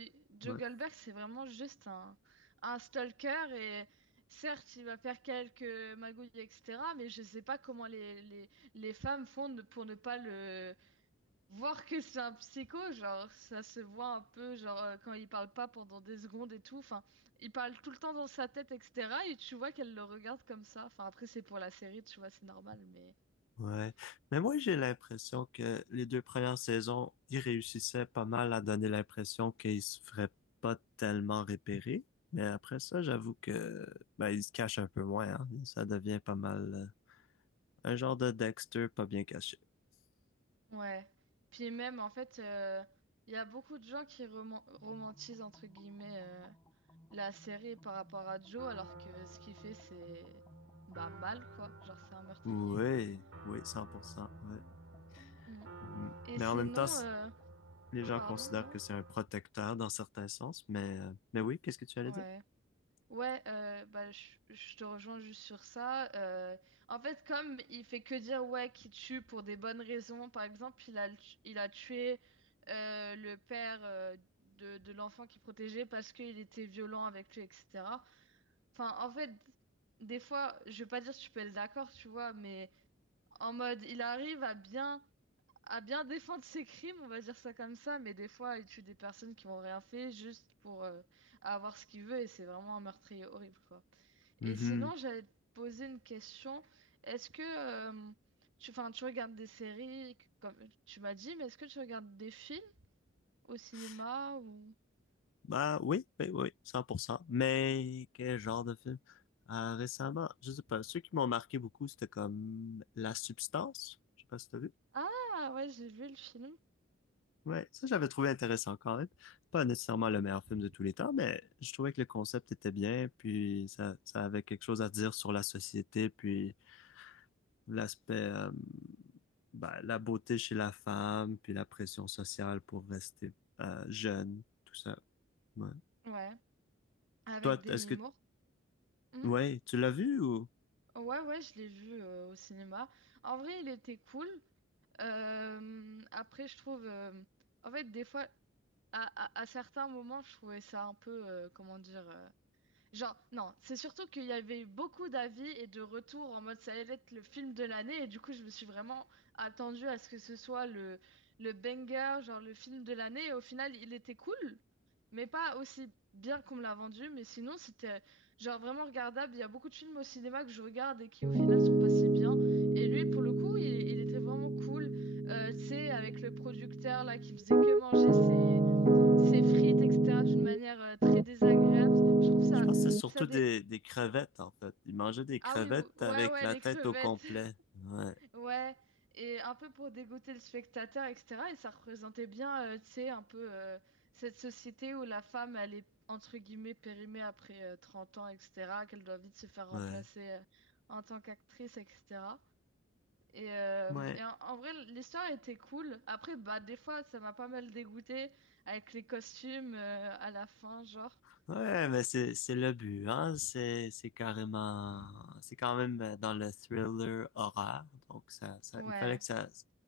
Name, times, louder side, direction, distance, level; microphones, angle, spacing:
voice 1, 0.0-3.9 4.3-10.9 11.5-23.1 40.7-41.1 41.5-42.9 43.3-46.5 47.1-50.3 50.9-52.8 55.5-55.7 56.2-57.3 58.2-58.8 62.0-62.4 63.1-72.3 72.7-78.2 78.7-79.4 80.0-82.7 83.4-85.0 85.7-93.8 94.4-95.3 95.5-98.1 98.6-100.1 100.4-102.7 103.5-104.7 114.9-116.6 136.0-136.4 137.3-138.1 139.1-139.3 140.9-144.5 145.0-147.3 147.6-148.3 148.9-152.3 152.9-164.6 165.1-178.6 179.2-182.7 183.1-183.4 185.4-187.5 188.3-188.8 189.1-193.8 194.1-202.4 203.3-211.1 215.0-215.1 218.7-219.2, right 4 dB, 70° right, 1.2 m, -42 dB
voice 2, 23.6-30.3 30.6-32.0 32.3-36.9 37.8-39.6 52.4-54.6 55.1-55.2 55.8-57.0 57.9-62.2 94.4-94.9 103.7-104.0 105.5-109.0 109.5-113.9 114.3-114.7 117.5-127.2 127.7-129.0 129.5-133.3 133.6-134.4 134.7-135.0 135.6-135.8 137.4-138.0 139.2-140.5 182.7-188.1 199.7-200.0 203.9-204.2 211.5-219.5, left 7 dB, 70° left, 0.3 m, -37 dB
sound 1, 44.8-57.5, equal, 15° left, 4.2 m, -61 dB
sound 2, 48.6-59.2, right 3 dB, 90° right, 2.1 m, -53 dB
Piano, 171.2-180.6 181.0-183.0, right 2 dB, 30° right, 0.5 m, -28 dB
head